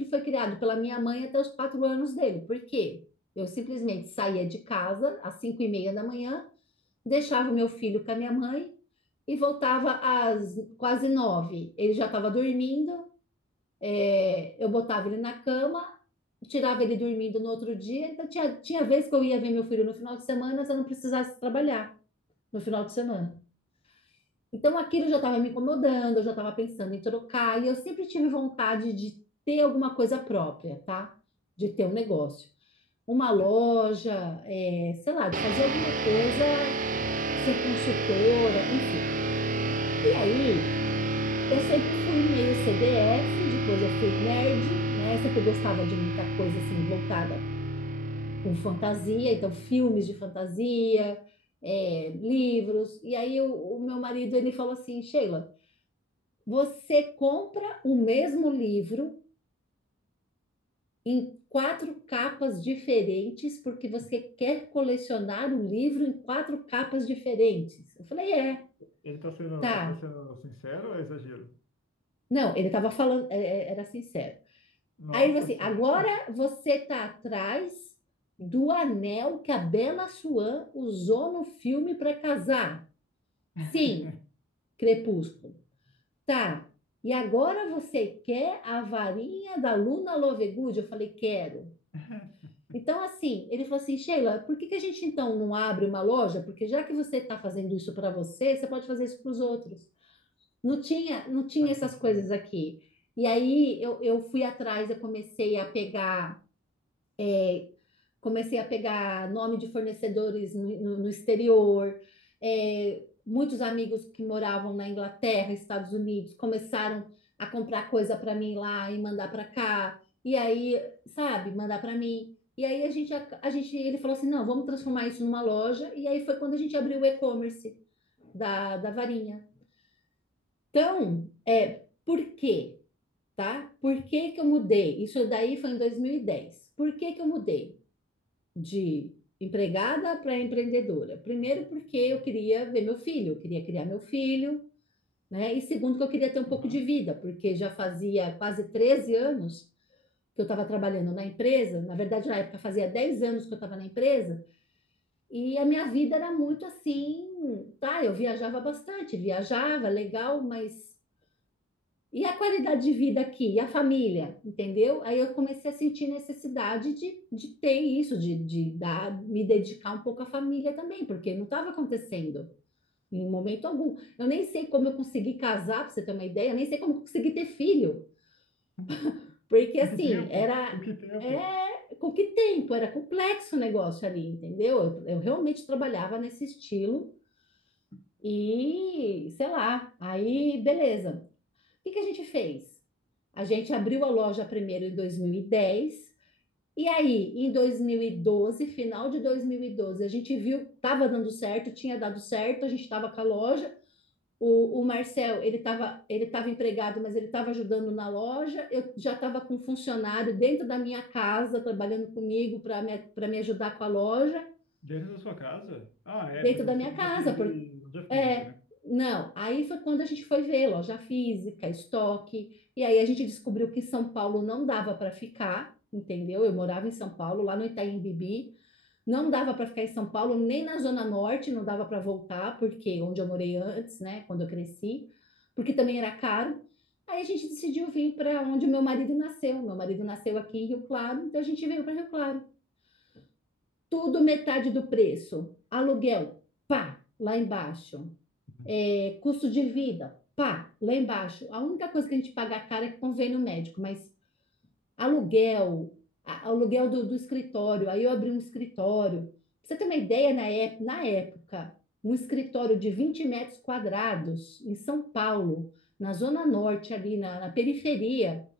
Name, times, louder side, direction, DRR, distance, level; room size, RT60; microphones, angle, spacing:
voice 1, 0.0-3.0 3.4-6.4 7.1-8.7 9.3-13.0 13.8-15.9 16.4-21.9 22.5-23.4 24.5-29.1 29.5-31.1 31.6-32.4 33.1-36.8 37.4-39.1 40.0-40.7 41.5-47.4 48.4-51.2 51.6-55.4 56.5-59.1 61.1-67.7 68.1-68.6 69.6-69.9 72.3-74.3 75.1-77.7 78.4-82.8 83.7-84.1 84.8-85.5 86.3-86.6 87.0-91.7 92.7-99.8 100.6-102.7 103.2-106.3 107.2-107.6 108.2-112.0 112.4-117.1 117.4-119.9 120.2-120.9 121.2-122.2 122.6-127.7 128.3-129.4 130.7-131.8 132.1-132.7 133.4-136.5 136.8-137.7 138.6-139.1 139.4-144.6 145.3-149.6 150.4-154.4 155.3-160.7 162.1-172.5 173.1-178.0 178.9-179.2 179.5-180.7 181.2-187.1 188.2-191.2 191.9-192.6 193.4-196.0 196.8-203.7 204.4-214.5 216.4-217.5 218.1-218.4 218.8-222.5 222.8-225.7 225.9-228.4 229.1-235.0 235.6-236.6 237.1-242.4 243.9-246.3 246.7-248.1 248.6-250.1 250.4-254.0 255.0-255.9 256.3-259.3 259.7-261.7 262.0-265.6 266.0-268.4, left 2 dB, 30° left, 6 dB, 0.9 m, -28 dB
sound 1, 35.3-50.1, right 2 dB, 40° right, 1.0 m, -30 dB
voice 2, 69.0-71.5 75.0-76.1 83.5-84.1 91.9-92.3 101.6-102.1 146.6-146.8 178.8-179.0 179.8-180.4 180.7-181.4 214.8-216.7 217.0-218.5 248.6-248.7, left 2 dB, 85° left, 9 dB, 1.4 m, -38 dB
11.0 x 11.0 x 3.8 m, 0.33 s
head